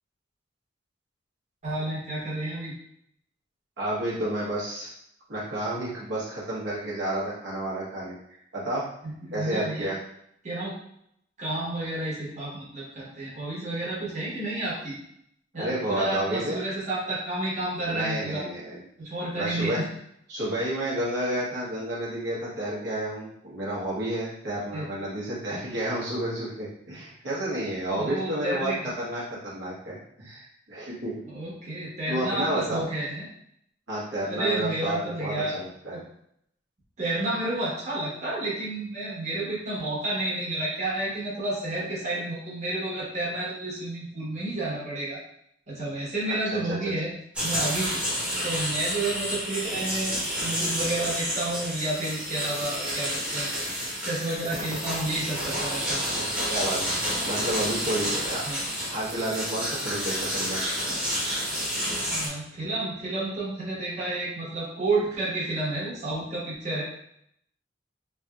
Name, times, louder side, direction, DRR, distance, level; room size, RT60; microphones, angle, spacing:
voice 1, 1.6-2.7 9.0-9.9 10.4-10.8 11.4-15.0 15.5-18.4 19.0-19.8 24.7-24.8 27.9-28.9 31.3-33.3 34.2-35.6 35.9-36.0 37.0-45.2 45.7-47.1 47.4-48.0 48.4-53.5 54.0-56.1 58.4-58.6 62.1-66.8, right 2 dB, 40° right, -7 dB, 1.1 m, -30 dB
voice 2, 3.8-4.9 5.3-8.9 9.3-10.0 15.5-16.6 17.9-18.8 19.4-19.8 20.3-28.7 29.0-31.2 32.1-32.9 33.9-36.0 46.3-46.4 46.7-46.8 56.5-56.8 57.2-58.4 58.9-60.6, right 1 dB, 75° right, -7 dB, 1.0 m, -31 dB
sound 1, 47.4-62.3, equal, 10° right, 0.9 m, -30 dB
3.3 x 2.7 x 2.3 m, 0.73 s
head